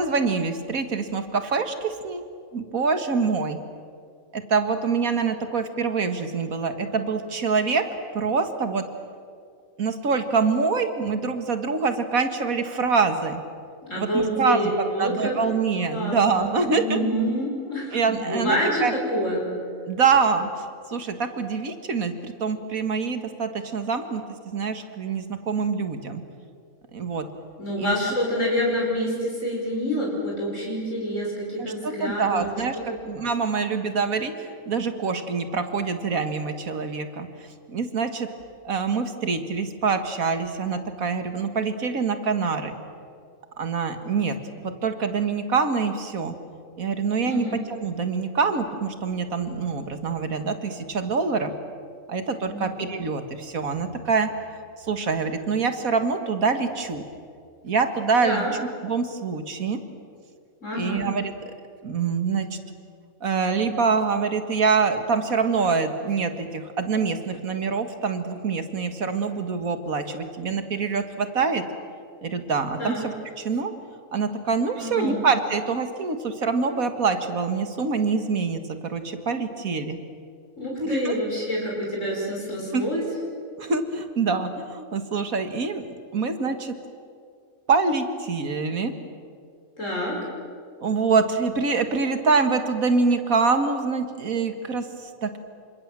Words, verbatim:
Созвонились, встретились мы в кафешке с ней. Боже мой! Это вот у меня, наверно, такое впервые в жизни было. Это был человек просто вот настолько мой, мы друг за друга заканчивали фразы. Вот мы сразу как на одной Обалдеть. волне, да. Мгм. И он и она Бывает же такая такое? Да, слушай, так удивительно, притом при моей достаточно замкнутости, знаешь, к незнакомым людям. И вот. Ну, И вас она что-то, наверно, вместе соединило, какой-то общий интерес, А какие-то что-то взгляды, да. может Знаешь, быть? как мама моя любит говорить: "Даже кошки не проходят зря мимо человека". И значит, э, мы встретились, пообщались. Она такая, я говорю: "Ну, полетели на Канары". Она: "Нет, вот только Доминикана и всё". Я говорю: "Ну, я не Мгм. потяну Доминикану, потому что мне там, ну, образно говоря, да, тысяча долларов, а это только Мгм. перелет и всё". Она такая: "Слушай,- говорит,- ну, я всё равно туда лечу. Я туда лечу в Так. любом случае". И Ага. говорит, м, значит, э, либо, говорит, я там всё равно, э, нет этих одноместных номеров, там двухместные, я всё равно буду его оплачивать. Тебе на перелет хватает? Я говорю: "Да". А там всё Так. включено. Она такая: "Ну всё, не Ага. парься, эту гостиницу всё равно бы оплачивал, мне сумма не изменится". Короче, полетели. Ух ты, вообще, как у тебя всё срослось. Да, слушай, и мы, значит, полетели. Так. Вот, и при прилетаем в эту Доминикану, знач и как раз так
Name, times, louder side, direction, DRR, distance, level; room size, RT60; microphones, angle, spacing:
voice 1, 0.0-3.6 4.3-7.8 8.1-8.8 9.8-13.4 14.0-14.6 15.0-17.0 17.9-18.9 19.9-26.2 26.9-27.2 27.8-27.9 31.6-37.3 37.7-38.3 38.7-42.7 43.6-44.4 44.6-46.3 46.8-51.5 52.1-54.3 54.9-57.0 57.6-58.5 58.8-59.8 60.7-61.3 61.8-62.5 63.2-71.6 72.2-73.7 74.1-80.0 80.8-81.2 82.7-82.8 83.6-85.8 86.1-86.7 87.7-88.9 90.8-95.4, right 5 dB, 85° right, 8 dB, 2.3 m, -25 dB
voice 2, 13.8-15.4 15.9-19.4 27.6-32.5 32.9-33.0 47.2-47.5 52.4-52.7 58.2-58.5 60.6-61.0 72.8-73.1 74.7-75.2 80.6-83.0 89.8-90.2, equal, 65° left, -3 dB, 5.9 m, -27 dB
28.0 x 26.0 x 7.6 m, 2.3 s
omnidirectional pair, 1.4 m